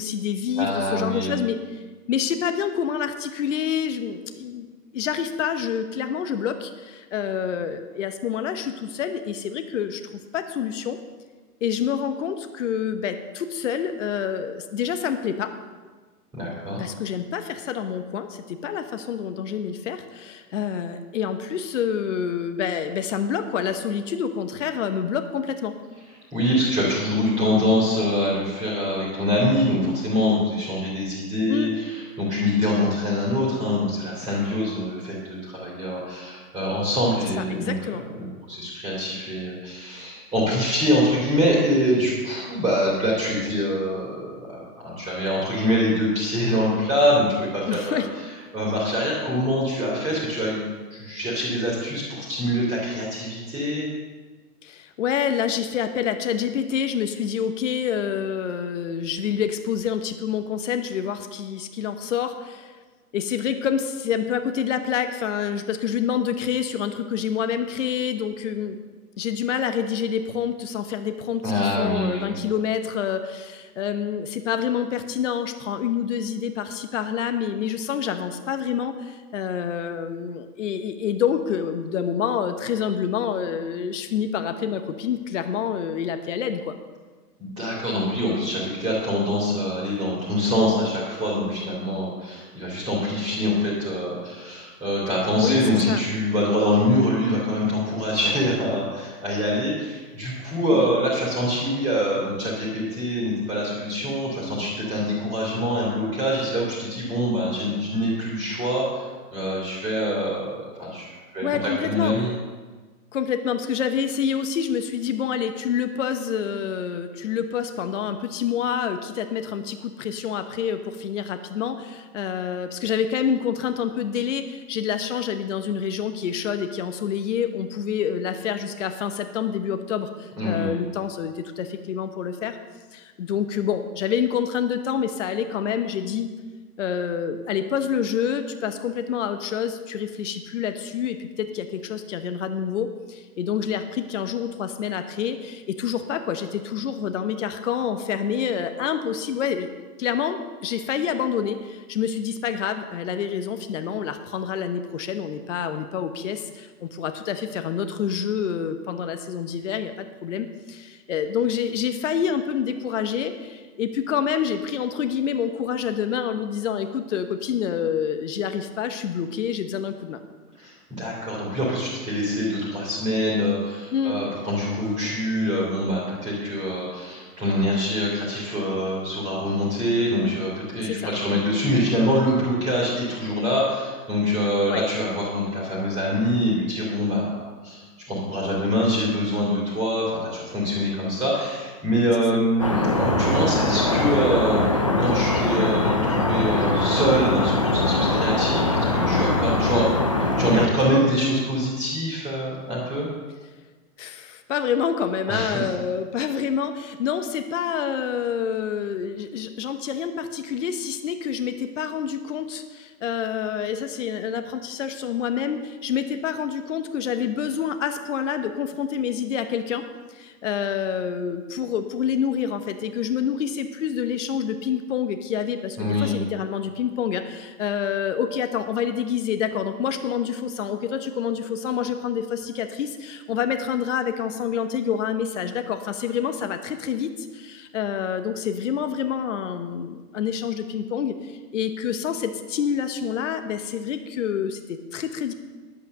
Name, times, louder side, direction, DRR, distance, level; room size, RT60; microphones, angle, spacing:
voice 1, 0.0-4.7 4.9-11.0 11.6-15.5 16.8-25.7 31.5-31.7 37.4-38.0 47.7-48.1 54.6-62.7 63.1-68.8 69.2-86.7 95.4-96.1 100.7-100.9 111.4-112.1 113.1-132.6 132.9-136.3 136.8-149.7 150.0-159.9 160.2-170.2 173.9-174.2 180.8-181.1 184.7-184.8 204.0-219.8 220.1-245.3, left 8 dB, 50° left, 8 dB, 1.0 m, -27 dB
voice 2, 0.5-1.3 16.3-16.8 26.3-48.0 48.5-50.6 50.9-53.9 71.4-72.3 87.4-109.0 109.3-112.3 130.4-130.8 170.6-187.4 187.6-199.9 200.2-203.1 205.3-205.7 225.8-226.2, left 1 dB, 10° right, -4 dB, 2.7 m, -24 dB
sound 1, 192.6-200.7, left 2 dB, 25° left, 0.4 m, -22 dB
10.5 x 8.5 x 6.6 m, 1.4 s
hypercardioid pair, 150°, 47 cm